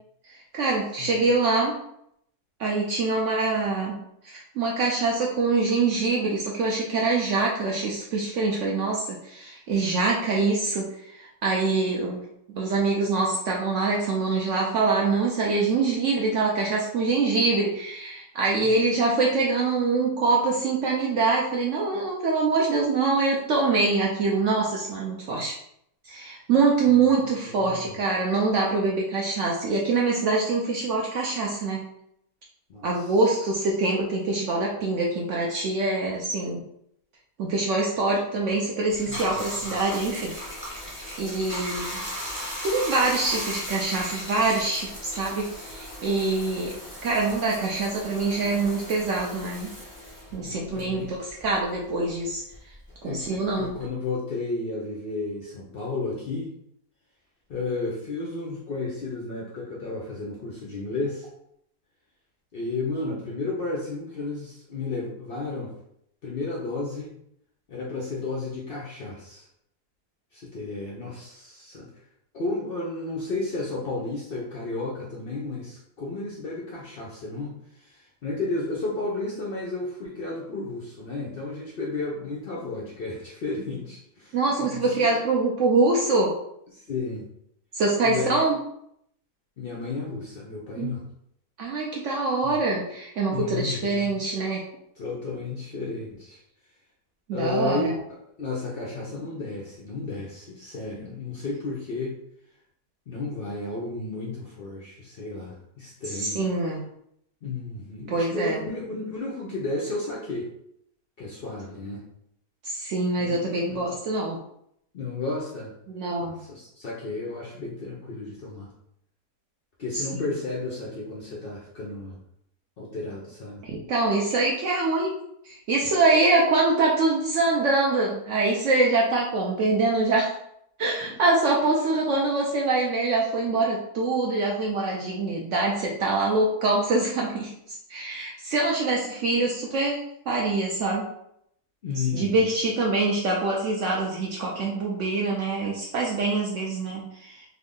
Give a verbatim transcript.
Cara, cheguei lá, aí tinha uma uma cachaça com gengibre, só que eu achei que era jaca, eu achei super diferente, falei: "Nossa, é jaca isso?". Aí o os amigos nossos que estavam lá, né, que são donos de lá, falaram: "Não, isso aí é gengibre e tal, é cachaça com gengibre". Aí ele já foi pegando um copo, assim, pra me dar, eu falei: "Não, não, pelo amor de Deus, não". Aí eu tomei aquilo, nossa senhora, muito forte. Muito, muito forte, cara, não dá pra eu beber cachaça. E aqui na minha cidade tem um festival de cachaça, né. Nossa. Agosto, setembro tem festival da pinga aqui em Paraty, é, assim, um festival histórico também, super essencial pra cidade, enfim. E tem vários tipos de cachaça, vários tipos, sabe. E, cara, não dá, cachaça pra mim já é muito pesado, né. Me sinto meio Entendi. intoxicada depois disso. É Consigo que eu, não. quando voltei a viver em São Paulo, aqui, eh, fiz uns conhecidos na época que eu tava fazendo curso de inglês. E, mano, o primeiro barzinho que eles me levaram, primeira dose, era pra ser dose de cachaça. Pra você ter, nossa, como, eu não sei se é só paulista e carioca também, mas como eles bebem cachaça, eu não, não entendi. Eu sou paulista, mas eu fui criado por russo, né? Então a gente bebia muita vodka, é diferente. Nossa, você foi criado por por russo? Sim. Seus E pais daí, são? minha mãe é russa, meu pai não. Ai, que da hora. É uma cultura Uhum. diferente, né. Totalmente diferente. Da hora. Aí, nossa, cachaça não desce, não desce, sério. Não sei por quê, não vai, é algo muito forte, sei lá, estranho. Sim, Uhum. Acho que pois o único, é. o único que desce é o saquê, que é suave, né? Sim, mas eu também não gosto não. Não gosta? Não. Nossa, saquê eu acho bem tranquilo de tomar. Porque você não Sim. percebe o saquê quando você tá ficando alterado, sabe? Então, isso aí que é ruim. Isso aí é quando tá tudo desandando, aí você já tá como? Perdendo já a sua postura, quando você vai ver já foi embora tudo, já foi embora a dignidade, você tá lá loucão com seus amigos. Se eu não tivesse filho, eu super faria, sabe. Se Uhum. divertir também, a gente dá boas risadas, rir de qualquer bobeira, né, isso faz bem às vezes, né.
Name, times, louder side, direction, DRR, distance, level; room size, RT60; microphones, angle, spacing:
voice 1, 0.2-1.7 2.6-4.0 4.2-25.5 26.0-31.8 32.8-36.6 37.4-40.3 41.2-42.0 42.6-46.7 47.0-49.7 50.3-52.4 53.0-53.7 84.3-86.3 87.7-88.6 90.8-90.9 91.6-94.6 97.3-97.9 106.1-106.8 108.1-108.6 112.6-114.4 115.9-116.4 119.9-120.2 123.6-125.2 125.4-130.3 130.8-140.0 140.3-141.0 142.1-147.4, right 3 dB, 70° right, -2 dB, 0.7 m, -24 dB
voice 2, 1.0-1.3 18.6-18.7 27.5-27.9 32.7-33.2 39.1-39.2 50.4-51.1 53.0-56.5 57.5-61.3 62.5-65.7 66.2-67.1 67.7-69.5 70.3-71.9 72.3-85.2 86.7-87.3 88.0-88.4 89.6-91.0 92.4-92.6 93.3-94.1 95.0-96.4 97.3-97.9 98.4-102.2 103.1-106.4 107.4-110.5 111.2-112.1 113.2-113.4 113.7-114.0 114.9-115.7 116.2-118.7 119.8-122.2 122.8-123.6 125.9-126.0 131.0-131.1 141.8-142.5, left 3 dB, 75° left, -4 dB, 0.5 m, -33 dB
Bathtub (filling or washing), 38.9-51.7 52.0-53.9, equal, 15° left, 0.5 m, -37 dB
3.4 x 2.1 x 3.6 m, 0.74 s
omnidirectional pair, 1.7 m